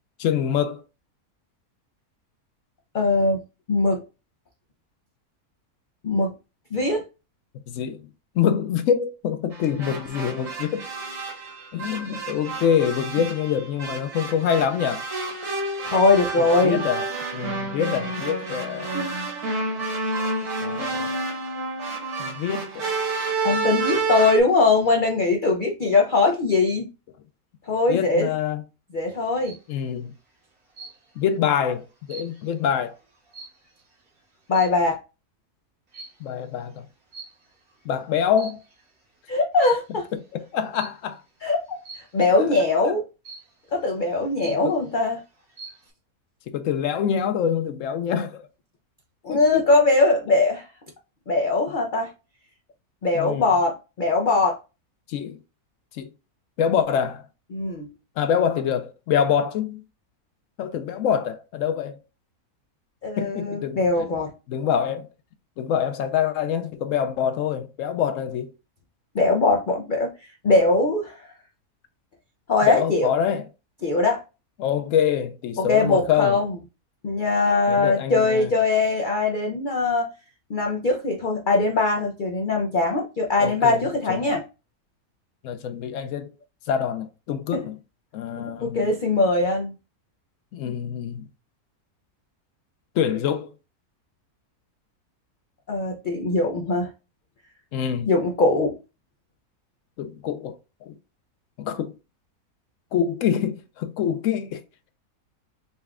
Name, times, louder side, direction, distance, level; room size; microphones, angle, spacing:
voice 1, 0.2-0.8 7.7-8.1 8.3-10.9 11.7-15.0 16.6-17.0 17.3-18.9 20.6-21.1 22.2-22.8 27.9-28.6 29.7-30.1 31.2-32.9 36.2-36.8 37.8-38.6 40.1-41.2 42.4-42.6 42.8-43.0 44.4-44.6 46.5-48.5 49.3-49.7 53.1-53.5 55.1-55.4 55.9-56.1 56.6-57.2 58.2-59.8 60.6-62.0 63.2-64.0 64.5-65.1 65.6-68.5 72.7-73.5 74.6-76.4 77.7-78.5 83.4-84.3 85.4-86.3 86.7-87.8 88.1-88.9 90.5-91.2 92.9-93.5 97.7-98.1 100.0-100.5 100.8-100.9 101.6-101.9 102.9-104.6, left 8 dB, 70° left, 0.8 m, -25 dB
voice 2, 2.9-3.4 3.7-4.0 6.0-6.3 6.7-7.0 15.9-16.8 18.9-19.2 23.4-26.9 27.7-28.3 28.9-29.5 34.5-35.0 39.3-40.1 41.4-41.8 42.1-43.0 43.7-45.2 49.2-50.7 51.3-52.1 53.0-54.6 57.5-57.9 63.0-64.3 69.1-70.1 70.4-71.2 72.5-73.1 73.8-74.2 75.6-76.5 77.0-80.1 80.5-84.4 87.5-87.6 88.4-89.7 95.7-96.9 98.1-98.8, left 3 dB, 90° left, 0.4 m, -21 dB
sound 1, 9.5-24.4, right 3 dB, 55° right, 1.4 m, -29 dB
sound 2, 29.1-29.7 30.7-31.3 31.7-33.9 34.5-34.9 35.9-36.3 37.1-37.7 38.2-38.9 39.6-40.0 40.7-41.1 41.8-42.3 43.2-43.7 44.1-44.2 44.4-45.0 45.4-45.9, right 3 dB, 75° right, 1.7 m, -44 dB
4.1 x 2.2 x 3.5 m
omnidirectional pair, 1.6 m